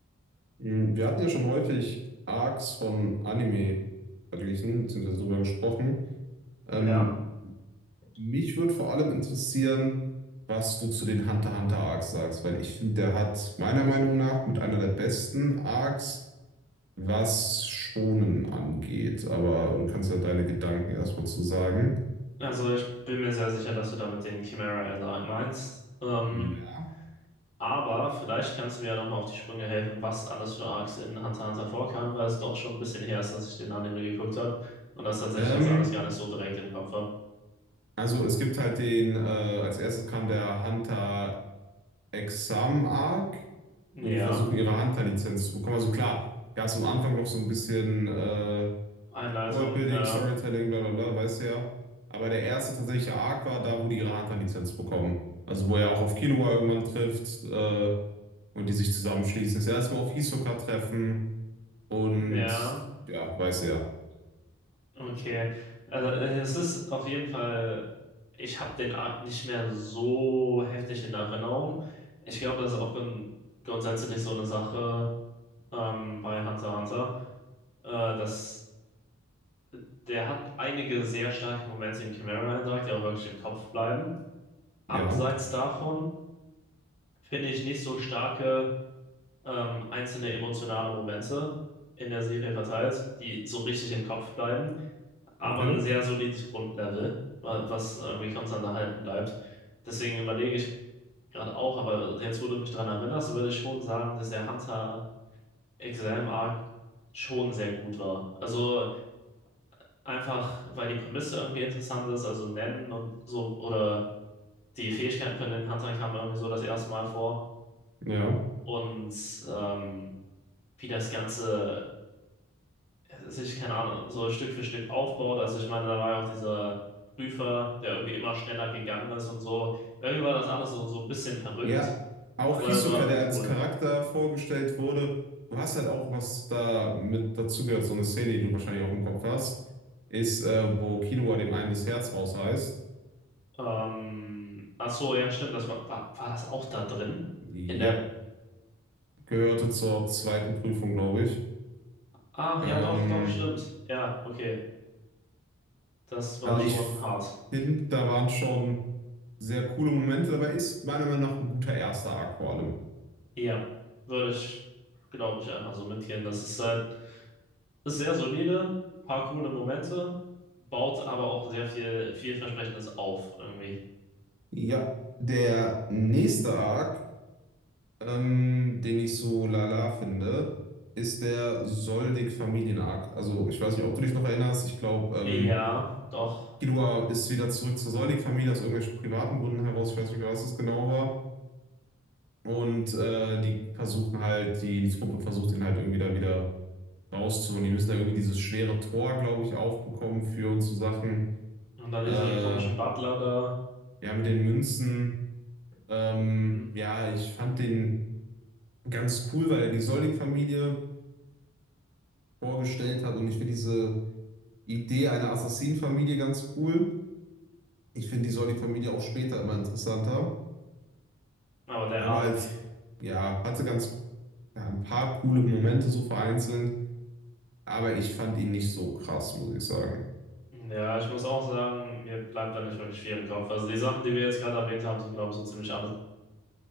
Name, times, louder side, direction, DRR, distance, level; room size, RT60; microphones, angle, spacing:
voice 1, 0.6-2.0 2.3-3.8 4.3-5.9 6.7-7.1 8.2-9.9 10.5-16.2 17.0-21.9 26.3-26.8 35.4-35.9 38.0-41.3 42.1-43.2 44.0-46.2 46.6-48.7 49.5-51.6 52.1-55.1 55.5-57.9 58.5-61.2 61.9-62.7 63.1-63.8 84.9-85.2 95.4-95.8 118.0-118.4 131.6-131.9 132.4-135.1 135.5-139.5 140.1-142.7 147.5-147.9 149.3-151.4 152.6-153.3 156.4-156.8 157.5-158.8 159.4-162.7 174.5-174.8 175.2-176.9 178.0-180.4 181.0-185.5 186.6-191.1 192.4-196.4 197.1-201.2 202.0-202.7 204.0-205.1 205.9-207.9 208.8-210.8 212.4-213.9 214.7-216.8 217.9-220.3 222.0-222.3 223.0-223.9 224.5-226.7 227.7-230.0, right 1 dB, 55° right, 0 dB, 1.7 m, -28 dB
voice 2, 6.7-7.0 22.4-25.7 26.0-26.4 27.6-37.0 43.9-44.4 49.1-50.2 62.2-62.8 64.9-67.8 68.4-72.0 72.2-73.2 73.6-75.0 75.7-77.1 77.8-78.6 80.1-84.1 84.9-86.1 87.3-88.6 89.4-91.5 92.0-94.8 95.4-97.1 97.4-99.6 99.8-100.7 101.3-105.0 105.8-106.5 107.1-108.8 110.0-114.0 114.8-117.3 118.7-120.1 120.8-121.8 123.1-126.7 127.2-131.7 132.6-133.5 143.6-147.2 147.7-147.9 152.3-154.5 156.1-157.3 163.4-163.6 164.1-164.5 165.1-167.2 167.8-168.7 169.1-170.1 170.7-173.7 185.2-185.8 186.1-186.5 201.8-203.5 206.2-206.7 221.7-222.5 230.5-235.9, equal, 30° left, -5 dB, 2.9 m, -32 dB
8.5 x 7.7 x 3.5 m, 1.0 s
head